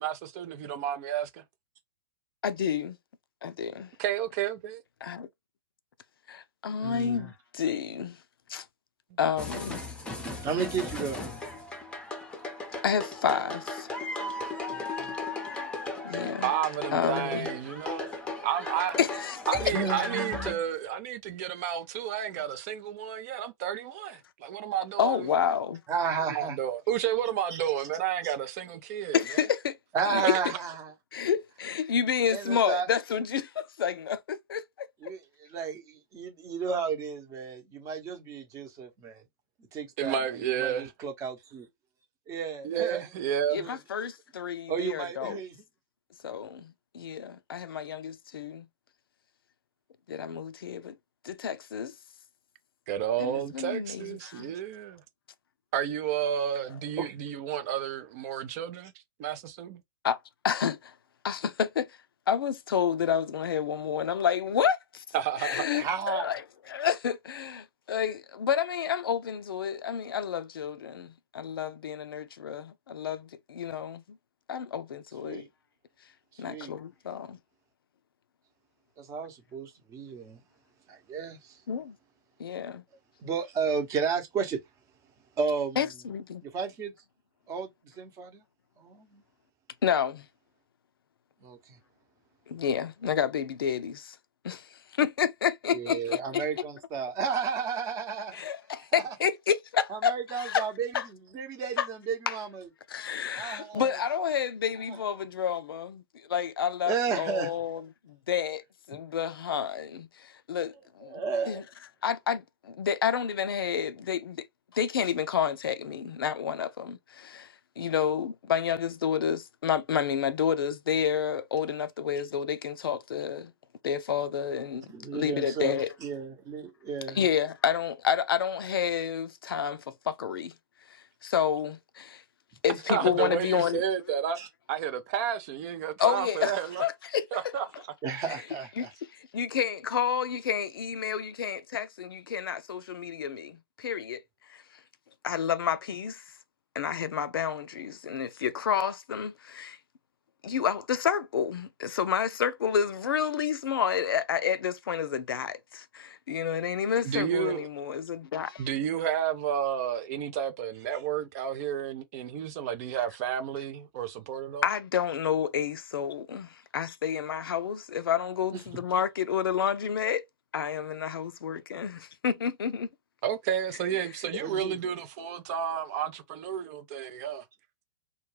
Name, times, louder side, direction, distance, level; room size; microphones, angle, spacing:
voice 1, 0.0-1.4 4.0-4.8 16.4-18.1 18.4-19.0 19.5-25.3 26.3-29.2 30.2-30.3 40.0-40.9 42.6-43.7 52.9-55.0 55.7-58.9 59.2-59.8 65.1-65.6 132.9-134.4 134.7-136.8 137.3-137.7 157.0-157.7 158.6-164.7 173.2-177.4, right 9 dB, 40° right, 0.4 m, -31 dB
voice 2, 2.4-3.0 3.4-3.9 5.0-5.3 6.3-8.2 8.5-8.7 9.2-9.8 12.8-13.9 16.0-16.5 16.9-17.5 19.0-19.6 25.0-25.8 29.1-29.8 30.1-30.3 31.1-35.1 43.5-45.4 46.2-48.7 50.1-51.0 51.2-51.9 53.2-54.5 60.0-60.2 60.4-60.9 61.2-61.9 62.3-65.0 65.4-66.4 66.7-74.0 74.5-75.5 76.4-77.4 81.7-82.0 82.4-82.8 85.8-86.4 89.8-90.3 92.5-94.2 94.4-96.4 98.3-100.6 100.9-101.0 101.8-101.9 102.3-102.4 102.9-106.0 106.3-108.6 108.9-111.2 111.5-111.6 112.0-114.5 114.7-123.5 123.8-125.9 127.1-130.5 131.2-132.2 132.6-133.8 136.0-137.3 138.8-138.9 139.3-144.2 144.5-144.6 145.2-146.2 146.8-149.8 150.4-158.7 164.6-170.2 170.5-172.9, left 8 dB, 75° left, 0.4 m, -29 dB
voice 3, 6.8-7.3 10.4-11.2 14.7-15.1 19.7-20.6 22.3-22.4 25.9-26.6 27.5-27.7 28.2-28.3 29.9-30.9 32.2-32.9 35.0-39.2 39.7-41.7 42.3-43.1 43.6-43.8 44.7-45.6 53.2-53.4 57.0-57.1 65.7-66.3 75.2-75.5 76.3-76.7 79.0-80.4 80.9-81.6 83.2-84.6 85.4-85.9 86.4-86.9 87.5-88.4 88.8-89.2 91.4-91.8 95.7-98.4 98.9-99.0 99.9-102.7 103.3-103.9 104.9-105.0 106.9-107.6 111.1-111.6 124.9-127.2 134.4-134.5 138.0-138.9 168.5-168.6 174.4-174.8, right 5 dB, 25° right, 0.8 m, -33 dB
sound 1, 9.4-20.5, left 2 dB, 10° left, 0.6 m, -36 dB
2.2 x 2.2 x 3.1 m
hypercardioid pair, 115°, 12 cm